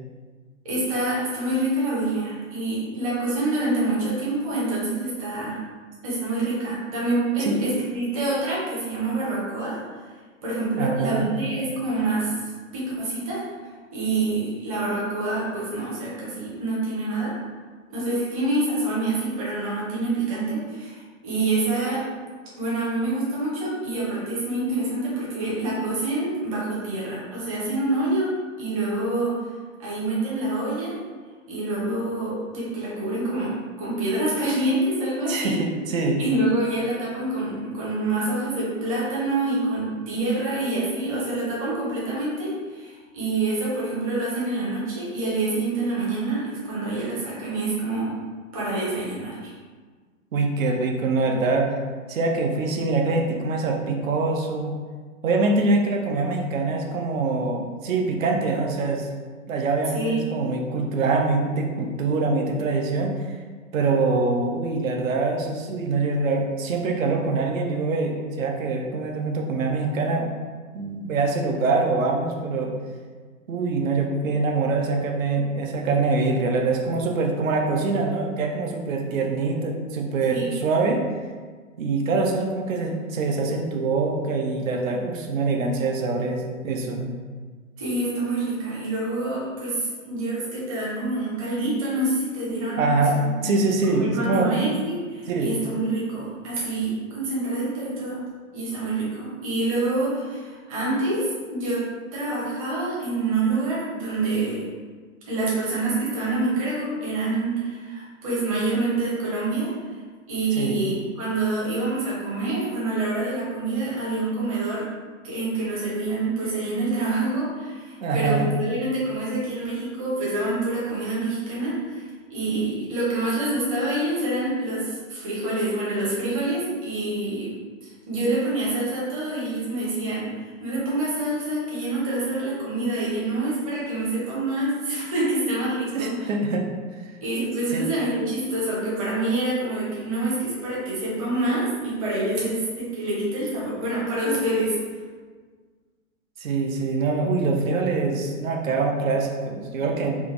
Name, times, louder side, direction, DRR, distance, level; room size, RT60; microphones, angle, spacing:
voice 1, 0.6-5.6 6.0-9.8 10.4-12.4 12.7-13.4 13.9-17.3 17.9-22.0 22.6-28.3 28.6-29.4 29.8-30.9 31.5-35.6 36.2-48.1 48.5-49.5 59.9-60.3 80.2-80.6 87.8-92.8 93.3-93.5 94.0-98.2 98.5-101.9 102.1-104.7 105.3-110.0 110.3-114.9 115.2-127.5 127.8-136.3 137.2-144.8, right 2 dB, 25° right, -6 dB, 0.8 m, -26 dB
voice 2, 10.8-11.3 35.3-36.2 50.3-51.7 52.1-54.7 55.2-59.1 59.5-63.4 63.7-70.3 70.7-72.7 73.5-81.0 81.8-87.1 92.8-93.2 93.4-94.5 95.3-95.6 110.5-110.8 118.0-118.5 135.9-136.7 137.0-137.1 137.7-137.9 146.4-150.2, right 3 dB, 70° right, 2 dB, 0.7 m, -24 dB
3.4 x 2.5 x 3.2 m, 1.5 s
hypercardioid pair, 165°, 41 cm